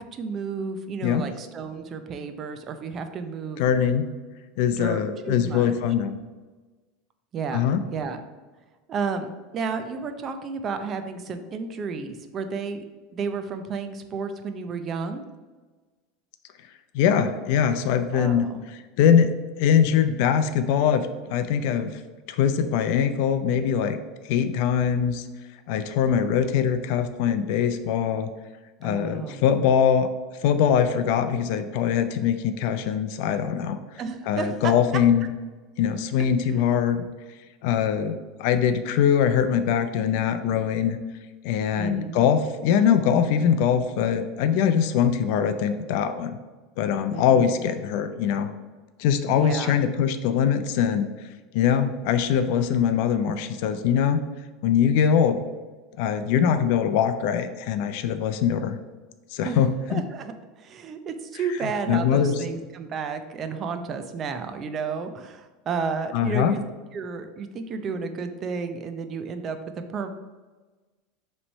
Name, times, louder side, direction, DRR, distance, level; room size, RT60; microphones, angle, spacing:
voice 1, 0.0-3.6 4.8-5.0 5.2-5.7 7.3-7.6 7.9-8.2 8.9-12.8 13.1-15.2 18.1-18.7 28.8-29.6 34.0-34.7 41.8-42.2 47.1-47.5 49.4-49.8 59.4-66.6 66.9-70.1, right 5 dB, 25° right, 8 dB, 0.5 m, -32 dB
voice 2, 3.6-4.1 4.6-6.1 7.5-7.8 16.9-18.4 19.0-21.9 22.3-24.0 24.2-25.2 25.7-28.3 28.8-30.1 30.4-33.8 34.3-35.3 35.8-37.1 37.6-41.0 41.4-46.4 46.8-48.5 49.0-51.1 51.5-54.2 54.6-55.4 56.0-58.8 59.3-60.0 61.9-62.4 66.1-66.6, left 8 dB, 55° left, 9 dB, 0.5 m, -22 dB
5.9 x 3.2 x 5.3 m, 1.3 s
supercardioid pair, 160°, 0 cm